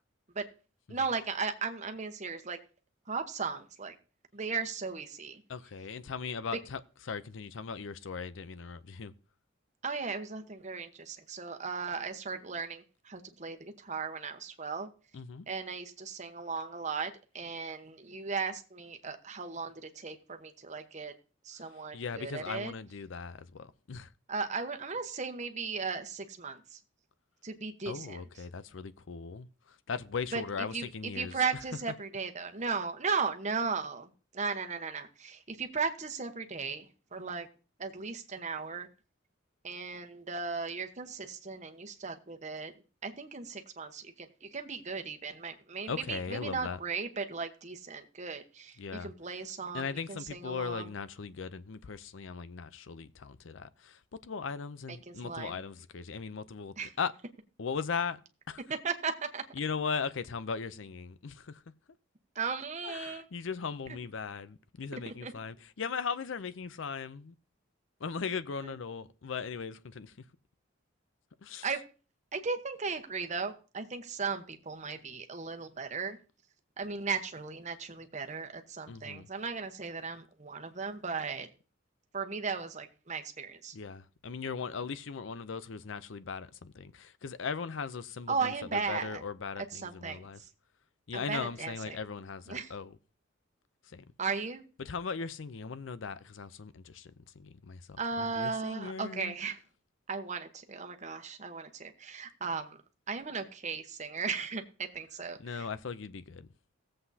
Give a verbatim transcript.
But no, like I, I'm I'm being serious. Like pop songs, like they are so easy. Okay, and tell me about. Be Tell, sorry, continue. Tell me about your story. I didn't mean to interrupt you. Oh yeah, it was nothing very interesting. So uh, I started learning how to play the guitar when I was twelve, Mm-hmm. and I used to sing along a lot. And you asked me uh, how long did it take for me to like get somewhat Yeah, good because at I want to it. do that as well. Uh, I would, I'm gonna say maybe uh, six months to be Oh, decent. okay, that's really cool. That's way But shorter. I if was you thinking if you years. practice every day though, no, no, no, no, no, no, no, no. If you practice every day for like at least an hour and uh, you're consistent and you stuck with it, I think in six months you can you can be good even. May- may- Maybe Okay, I maybe love not that. great, but like decent, good. You Yeah. can play a And I song, you think can some sing people are like along, naturally good, and me personally, I'm like naturally talented at multiple items, and making multiple slime. items is crazy. I mean, multiple. Th ah, what was that? You know what? Okay, tell me about your singing. Um, You just humbled me bad. You said making slime. Yeah, my hobbies are making slime. I'm like a grown adult. But anyways, continue. I I do think I agree though. I think some people might be a little better. I mean, naturally, naturally better at some hmm things. I'm not gonna say that I'm one of them, but for me, that was like my experience. Yeah, I mean, you're one. At least you weren't one of those who's naturally bad at something. Because everyone has those simple Oh, I things am that they're better bad or bad at at things some in real life. things. Yeah, I'm I bad know. at I'm saying like dancing. everyone has that. Oh, same. Are you? But tell me about your singing. I want to know that because I also am interested in singing myself. I want to be a Uh, singer. okay. I wanted to. Oh my gosh, I wanted to. Um, I am an okay singer. I think so. No, I feel like you'd be good.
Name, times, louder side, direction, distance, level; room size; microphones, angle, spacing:
voice 1, 0.9-2.6 3.1-3.9 4.3-5.4 9.8-14.9 15.5-21.1 21.4-22.7 24.3-26.8 27.4-28.2 30.3-30.4 30.7-30.9 31.2-37.5 37.8-38.9 39.6-42.7 43.0-50.9 55.1-55.6 56.8-56.9 58.8-59.4 62.3-63.2 65.1-65.3 68.6-68.7 71.6-71.8 72.3-76.2 76.8-81.5 82.1-83.7 88.3-89.2 89.7-90.5 91.1-91.7 92.5-92.7 94.2-94.6 98.0-99.6 100.1-102.8 103.1-104.6 104.9-105.7, right 5 dB, 35° right, 1.0 m, -36 dB
voice 2, 5.5-6.8 7.1-9.1 15.1-15.5 21.9-24.1 27.9-31.4 45.9-46.8 48.8-49.1 49.7-57.1 57.6-58.2 58.5-58.6 59.5-61.6 62.8-67.3 68.0-70.1 71.4-71.7 78.9-79.3 83.7-90.4 91.1-92.9 93.9-94.1 94.8-99.3 105.4-106.5, left 5 dB, 70° left, 0.6 m, -38 dB
18.0 x 7.7 x 2.8 m
head